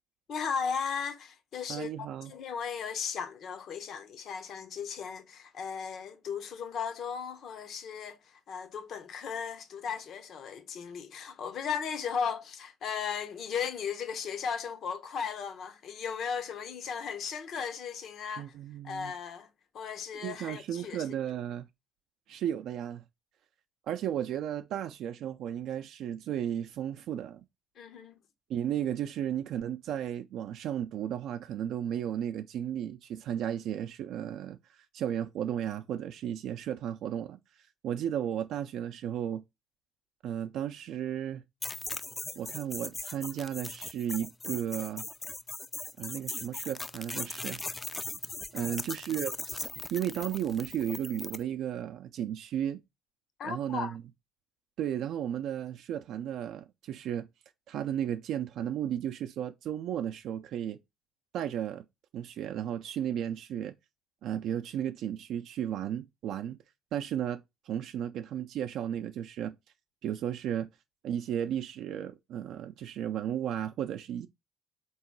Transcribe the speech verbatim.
你好呀，就是啊，你好。最近我也有想着回想一下，像之前呃读初中、高中，或者是呃读本科、读大学的时候的经历。我不知道那时候，呃，你觉得你的这个学校生活快乐吗？有没有什么印象很深刻的事情啊？嗯，呃，或者是印很有象深刻趣的事情？的是有的呀，而且我觉得大学生活应该是最丰富的，嗯哼，比那个就是你可能在网上读的话，可能都没有那个精力去参加一些社呃校园活动呀，或者是一些社团活动了。我记得我大学的时候，嗯、当时我看我参加的是一个呃那个什么社团来着是。嗯，就是因为当地我们是有一个旅游的一个景区，然后呢，对，然后我们的社团的，就是他的那个建团的目的，就是说周末的时候可以带着同学，然后去那边去，呃，比如去那个景区去玩玩，但是呢，同时呢，给他们介绍那个就是，比如说是一些历史，呃，就是文物啊，或者是一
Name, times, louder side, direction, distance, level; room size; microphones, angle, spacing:
voice 1, 0.3-18.5 18.8-19.5 19.7-21.0 27.8-28.2 48.5-48.8 53.4-53.9, left 6 dB, 60° left, 0.8 m, -36 dB
voice 2, 1.7-2.3 18.4-19.1 20.2-21.7 22.3-23.0 23.9-27.4 28.5-37.4 37.8-39.4 40.2-41.4 42.4-45.1 46.0-47.6 48.5-52.8 53.4-54.0 54.8-57.3 57.7-60.8 61.3-61.8 62.1-63.7 64.2-66.6 66.9-67.4 67.7-69.5 70.0-70.7 71.0-74.3, right 10 dB, 70° right, 0.4 m, -34 dB
sound 1, 41.6-51.4, left 2 dB, 20° left, 0.4 m, -39 dB
3.7 x 3.0 x 4.4 m
supercardioid pair, 70°, 0 cm